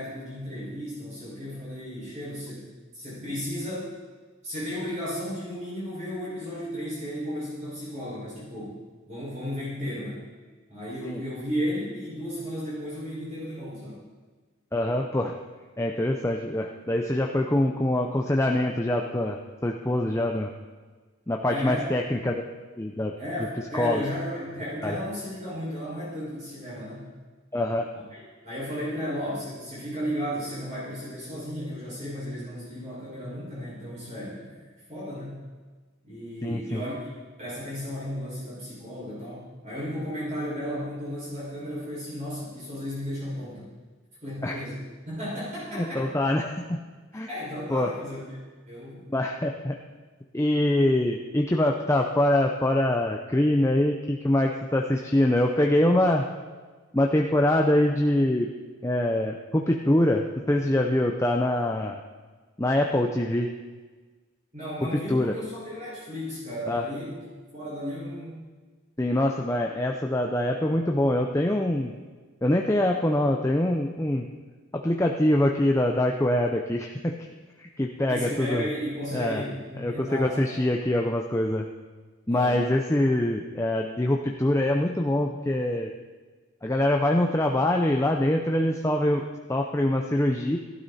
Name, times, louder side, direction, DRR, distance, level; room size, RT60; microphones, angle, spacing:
voice 1, 0.0-2.6 2.9-3.9 4.4-8.8 9.1-10.3 10.7-14.0 21.5-21.8 23.2-27.1 27.9-34.6 34.9-35.4 36.0-43.7 44.2-44.8 45.1-46.1 47.3-48.4 48.7-49.0 64.5-67.2 67.5-68.5 78.1-80.6 82.3-82.6, equal, 35° right, -8 dB, 5.6 m, -34 dB
voice 2, 14.7-15.4 15.8-20.5 21.3-22.4 22.8-23.2 23.7-24.0 24.8-25.0 27.5-27.9 36.4-36.8 44.4-44.6 45.7-46.8 47.1-47.3 47.7-47.9 49.1-49.8 50.3-56.3 56.9-58.5 58.8-62.0 62.6-63.5 64.9-65.3 66.7-66.8 69.0-71.9 72.4-74.3 74.7-77.3 77.6-78.7 79.1-79.4 79.8-81.7 82.3-85.9 86.6-89.2 89.5-90.6, left 1 dB, 15° left, 2 dB, 0.6 m, -24 dB
18.0 x 12.0 x 4.2 m, 1.4 s
head